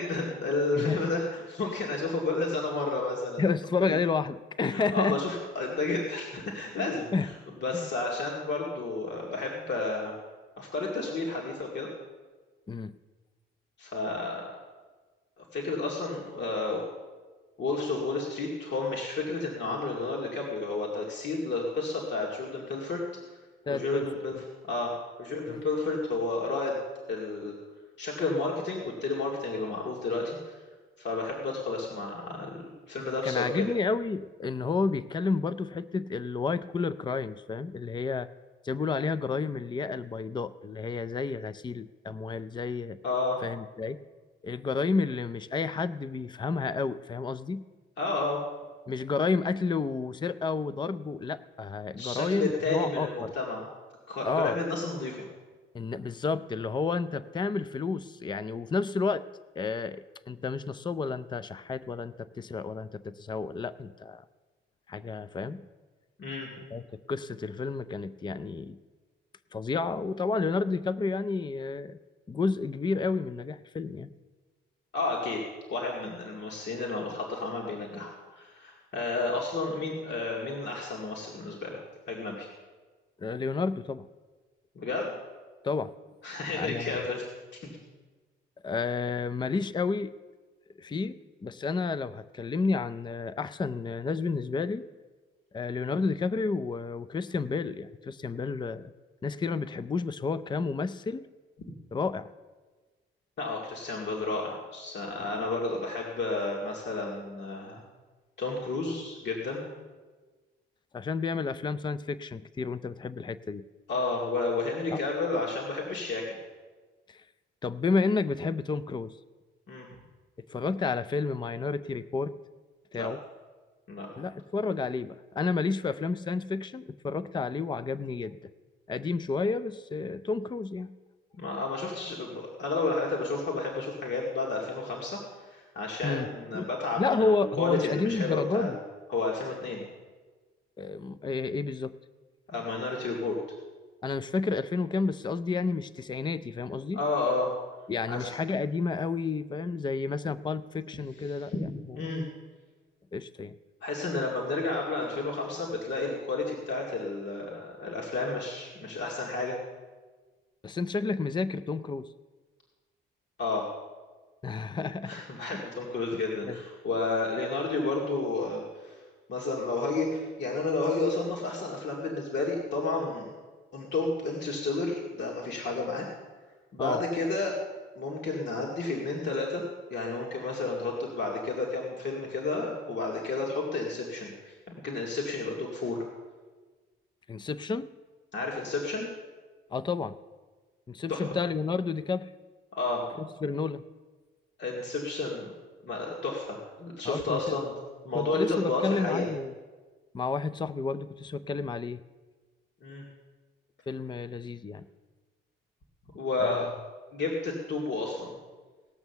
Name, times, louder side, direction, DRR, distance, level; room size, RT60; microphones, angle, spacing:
voice 1, 0.0-3.4 3.8-4.0 4.7-7.3 7.6-10.1 10.6-11.9 13.8-14.5 15.5-16.8 17.6-23.0 23.7-24.4 24.6-26.8 27.1-27.6 28.0-30.6 31.0-33.7 43.0-43.4 48.0-48.4 52.0-53.6 54.1-55.3 66.2-66.5 74.9-81.8 82.1-82.5 84.8-85.1 86.2-87.8 103.4-107.8 108.4-109.6 113.9-116.4 119.7-119.9 122.9-123.1 123.9-124.1 131.3-138.8 139.1-139.8 142.5-143.4 146.9-147.5 148.1-148.3 151.2-151.4 151.9-152.2 153.8-159.6 163.4-163.7 165.1-169.0 169.3-173.3 173.7-176.1 176.7-177.6 178.0-179.6 179.9-186.0 188.3-189.1 191.1-191.3 192.7-193.0 194.6-195.5 195.8-197.7 198.0-199.3 202.8-203.0 206.1-206.7 207.1-208.4, left 3 dB, 60° left, -2 dB, 2.2 m, -31 dB
voice 2, 0.8-1.1 3.4-5.2 6.8-7.3 7.7-7.9 12.7-12.9 23.7-24.1 25.5-25.6 33.2-38.3 38.6-43.0 43.4-44.0 44.4-47.6 48.9-53.3 54.2-54.6 55.7-59.2 59.6-64.2 64.9-65.6 66.7-68.8 69.5-72.0 72.3-74.1 83.2-84.1 85.6-85.9 86.6-87.0 88.6-90.1 90.8-94.8 95.5-98.9 99.2-101.2 101.9-102.3 110.9-113.6 114.9-115.0 117.1-117.2 117.6-119.1 120.5-122.4 122.9-123.2 124.2-128.5 128.9-130.9 136.0-136.3 136.5-136.7 137.0-138.8 140.8-142.0 144.0-147.0 147.9-152.0 153.1-153.5 160.6-162.1 164.4-165.3 165.5-165.6 166.5-166.6 176.8-177.0 187.3-187.9 189.7-190.2 190.9-192.3 193.2-193.8 197.0-197.6 198.1-199.5 200.1-202.0 203.9-204.9 206.4-206.7, left 4 dB, 25° left, 15 dB, 0.5 m, -31 dB
18.0 x 6.2 x 7.0 m, 1.4 s
cardioid pair, 90°, 20 cm